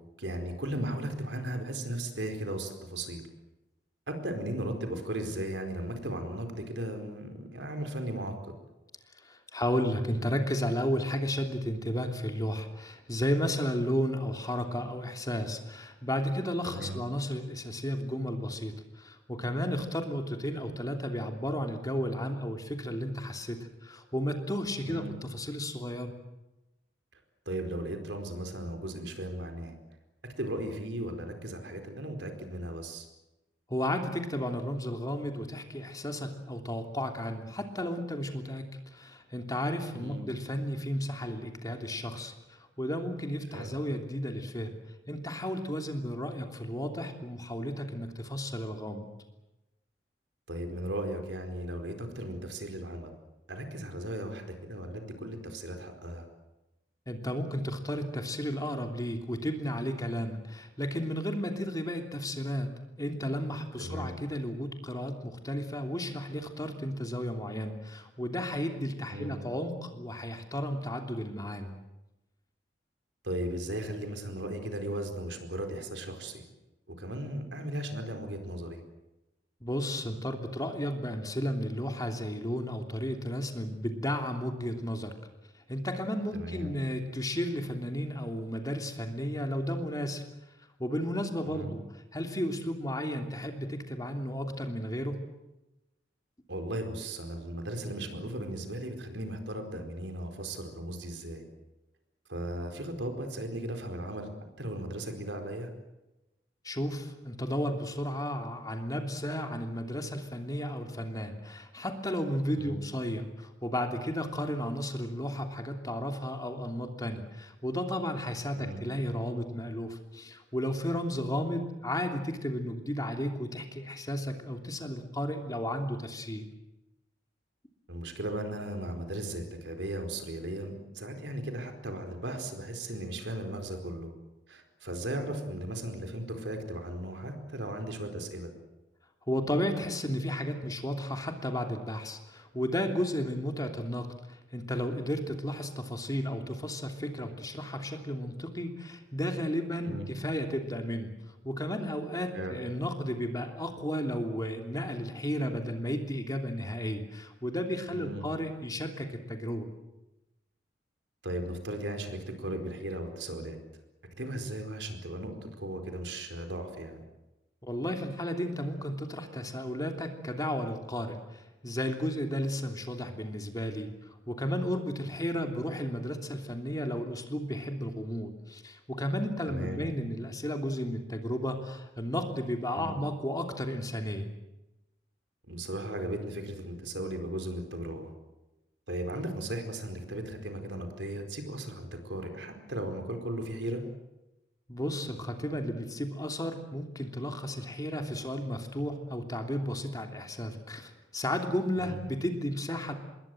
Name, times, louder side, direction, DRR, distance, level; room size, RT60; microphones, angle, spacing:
voice 1, 0.2-3.2 4.1-8.5 16.6-17.0 24.8-25.1 27.5-29.8 30.2-33.1 40.0-40.2 43.5-43.8 50.5-53.1 53.5-56.3 63.8-64.2 69.1-69.3 73.2-76.4 76.9-78.8 86.3-86.7 91.5-91.7 96.5-101.5 102.3-104.3 104.6-105.7 112.6-112.8 118.5-118.8 127.9-134.1 134.5-138.5 149.8-150.0 152.3-152.6 157.9-158.2 161.2-163.6 164.2-167.0 179.5-179.8 182.7-182.9 185.5-188.1 188.9-193.8 201.8-202.0, right 1 dB, 90° right, 6 dB, 4.6 m, -36 dB
voice 2, 9.2-26.1 33.7-44.7 45.1-49.1 57.1-71.7 79.6-85.1 85.7-90.2 90.8-91.8 92.1-95.2 106.6-126.5 139.3-159.7 167.6-184.3 194.7-202.9, equal, 20° left, 5 dB, 3.1 m, -33 dB
26.5 x 21.5 x 7.9 m, 0.96 s
head